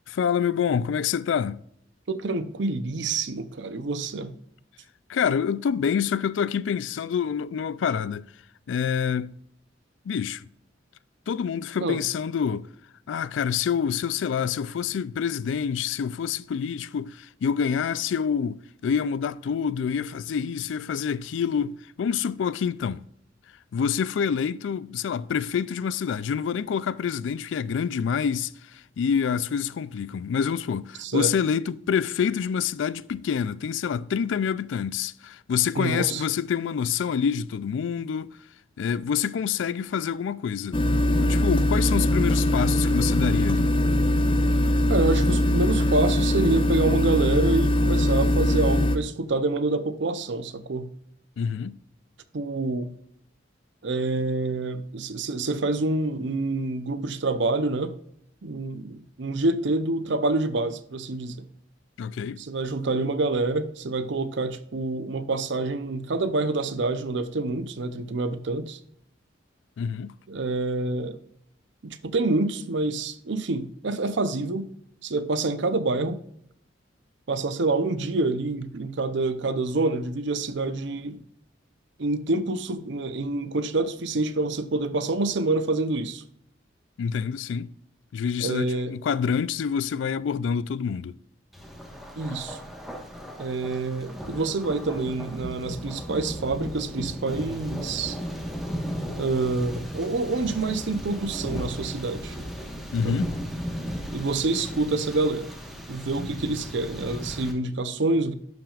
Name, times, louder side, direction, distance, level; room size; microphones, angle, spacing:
voice 1, 0.1-1.6 5.1-8.3 8.7-9.3 10.1-10.4 11.3-12.7 13.1-23.0 23.7-38.3 38.8-43.7 51.4-51.8 62.0-62.4 69.8-70.1 87.0-87.7 88.1-91.2 102.9-103.3, left 7 dB, 75° left, 0.3 m, -27 dB
voice 2, 2.1-4.3 11.8-12.0 31.0-31.3 35.8-36.2 44.9-50.9 52.3-52.9 53.8-57.9 58.4-61.4 62.4-68.8 70.3-71.2 71.8-74.7 75.0-76.2 77.3-81.2 82.0-86.2 88.4-88.9 92.2-92.6 93.4-98.2 99.2-102.3 103.0-103.2 104.1-105.5 105.9-108.3, right 3 dB, 70° right, 0.7 m, -27 dB
sound 1, 40.7-49.0, left 1 dB, 30° left, 0.7 m, -22 dB
Thunder, 91.5-107.5, equal, ahead, 1.3 m, -36 dB
11.5 x 5.9 x 2.4 m
head